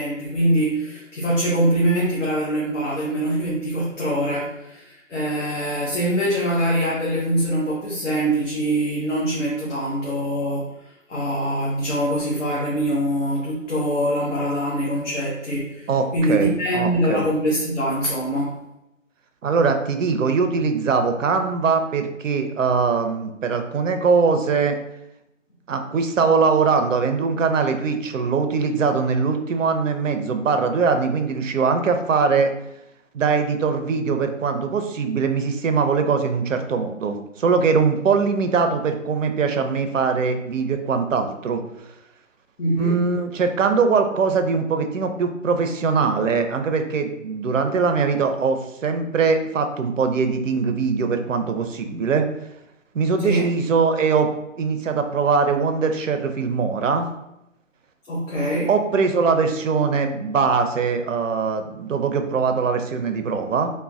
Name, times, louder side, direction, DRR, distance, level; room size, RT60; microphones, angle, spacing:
voice 1, 0.0-18.6 42.6-43.0 53.2-53.5 58.1-58.7, right 1 dB, 65° left, -6 dB, 0.9 m, -23 dB
voice 2, 15.9-17.2 19.4-24.8 25.7-32.5 33.1-41.6 42.8-52.2 52.9-54.3 54.6-57.1 58.7-63.7, right 5 dB, 70° right, 6 dB, 0.5 m, -21 dB
3.1 x 2.1 x 2.4 m, 0.85 s
figure-of-eight pair, 170°, 40 cm